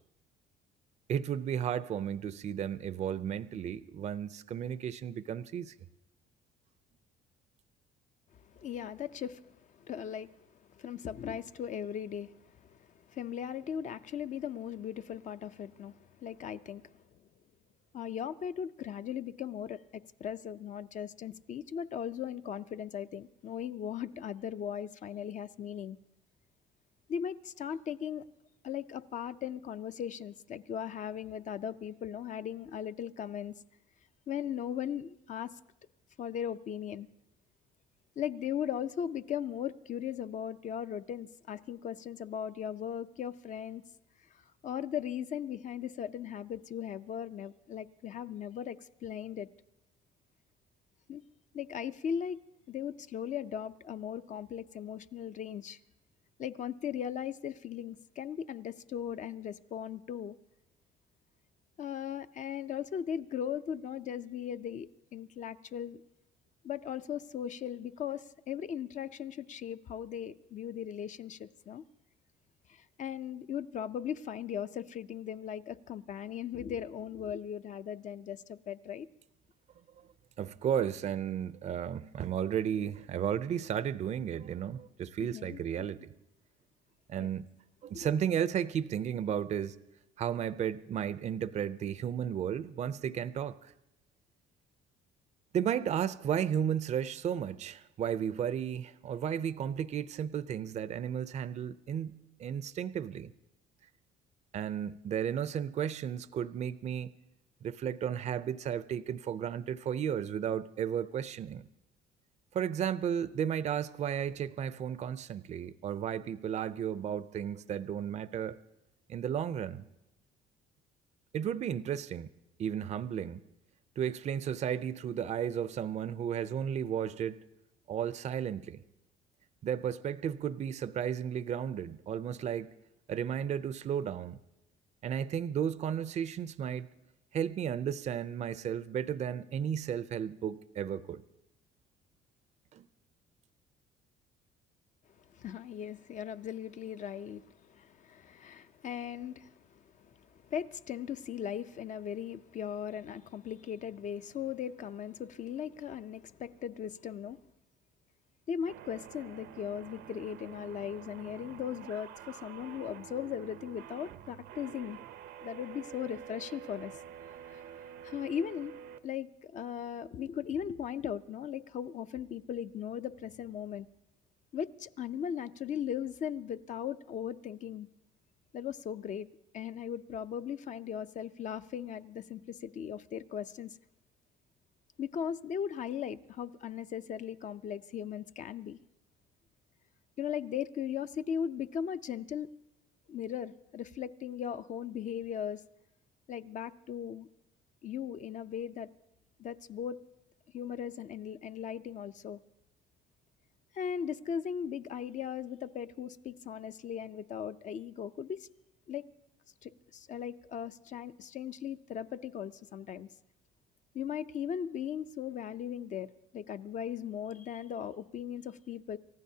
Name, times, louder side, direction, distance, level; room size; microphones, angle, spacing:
voice 1, 1.1-5.7 80.0-80.1 80.4-86.1 87.1-87.5 87.8-89.8 90.2-93.7 95.5-103.3 104.5-107.1 107.6-111.6 112.5-118.6 119.1-119.9 121.3-122.3 122.6-123.4 124.0-127.4 127.9-128.8 129.6-132.7 133.1-134.4 135.0-136.9 137.3-141.2 142.7-142.9, right 9 dB, 45° right, 0.5 m, -34 dB
voice 2, 8.4-10.4 10.7-16.9 17.9-26.0 27.1-28.2 28.6-33.6 34.3-35.5 36.2-37.1 38.2-43.8 44.6-49.5 51.1-51.2 51.5-52.4 52.7-55.8 56.4-60.4 61.8-66.0 66.6-71.8 72.7-79.1 85.2-85.9 87.2-87.3 87.9-88.1 145.3-157.4 158.5-165.0 165.4-167.0 167.5-167.6 168.0-168.7 169.0-173.9 174.5-177.9 178.5-183.8 185.0-188.8 190.2-192.5 193.1-195.6 196.3-197.3 197.8-198.9 199.4-200.0 200.5-202.4 203.7-208.5 208.9-209.0 209.6-213.1 213.9-219.0, left 9 dB, 45° left, 0.5 m, -38 dB
sound 1, 158.7-169.0, right 10 dB, 80° right, 0.7 m, -48 dB
29.5 x 15.0 x 2.8 m
cardioid pair, 110°, 17 cm